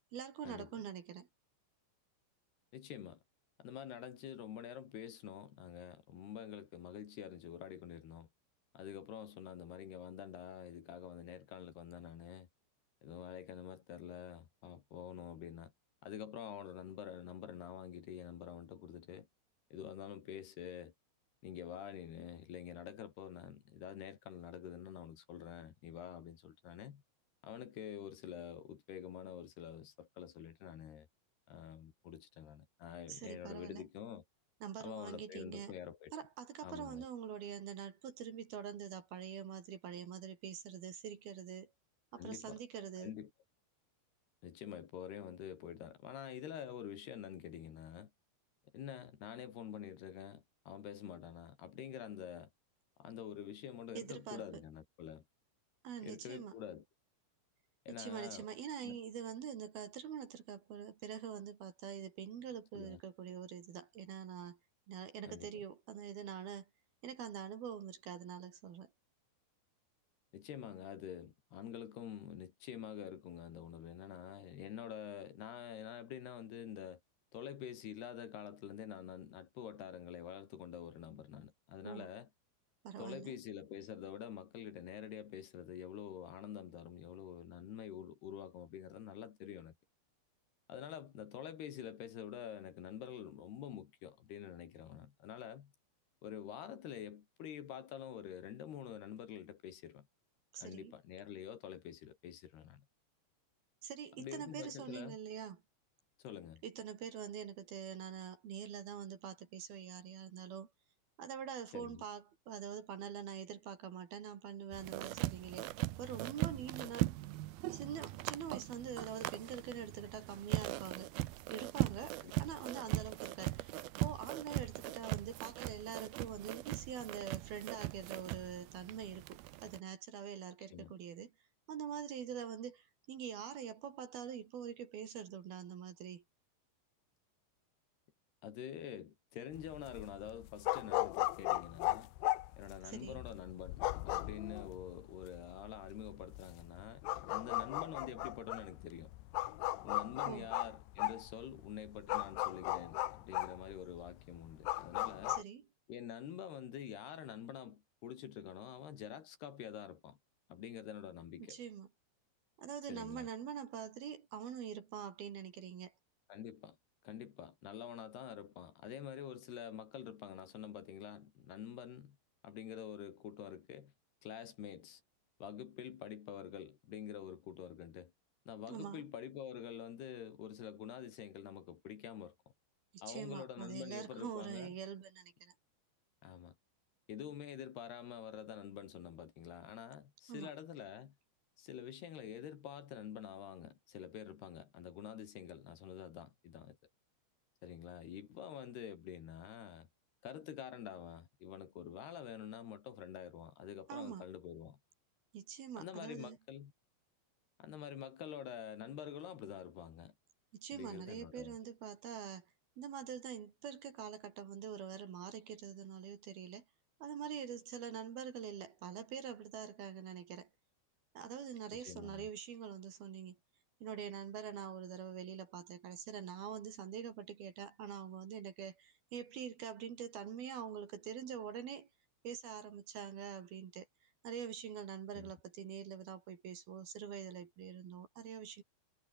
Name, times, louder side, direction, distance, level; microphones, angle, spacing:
voice 1, 0.1-1.3 33.1-33.8 34.6-35.7 36.1-41.7 42.1-43.1 53.9-54.6 55.8-56.5 58.0-64.6 64.9-66.7 67.0-68.9 81.8-82.1 82.8-83.4 100.5-100.9 103.8-105.6 106.6-110.7 111.2-115.7 116.0-117.1 117.7-121.1 121.5-131.3 131.7-136.2 142.8-143.2 150.3-150.5 155.3-155.7 161.5-161.9 162.6-165.9 178.7-179.0 182.9-185.5 190.3-190.5 203.9-204.2 205.3-206.4 210.5-212.5 212.8-216.6 217.0-220.5 221.2-223.4 223.8-231.9 232.2-233.9 234.2-238.6, right 8 dB, 55° right, 3.8 m, -45 dB
voice 2, 2.7-3.2 3.6-8.3 8.7-12.5 13.0-15.7 16.0-19.3 19.7-20.9 21.4-27.0 27.4-31.1 31.5-34.2 34.8-36.1 36.6-37.1 42.2-42.6 43.0-43.3 44.4-48.1 48.7-52.5 53.0-55.2 56.0-56.9 57.9-58.5 58.8-59.0 62.7-63.0 65.3-65.6 70.3-77.0 77.3-82.3 83.0-89.8 90.7-95.7 96.2-100.1 100.6-102.9 104.2-105.2 106.2-106.6 111.7-112.0 116.8-116.9 122.2-122.3 130.7-130.9 138.4-142.1 142.6-149.1 149.8-155.4 155.9-160.2 160.5-161.6 162.9-163.3 166.3-166.8 167.0-172.2 172.4-173.9 174.2-175.0 175.4-178.1 178.5-182.4 183.0-184.7 186.2-186.6 187.1-191.2 191.6-196.8 197.6-199.9 200.2-204.8 205.8-206.7 207.6-210.1 210.7-211.6 221.7-222.3 235.2-235.3, left 10 dB, 60° left, 3.8 m, -47 dB
sound 1, 114.7-129.8, right 16 dB, 85° right, 2.2 m, -40 dB
sound 2, 139.6-155.4, left 19 dB, 80° left, 3.1 m, -37 dB
omnidirectional pair, 5.5 m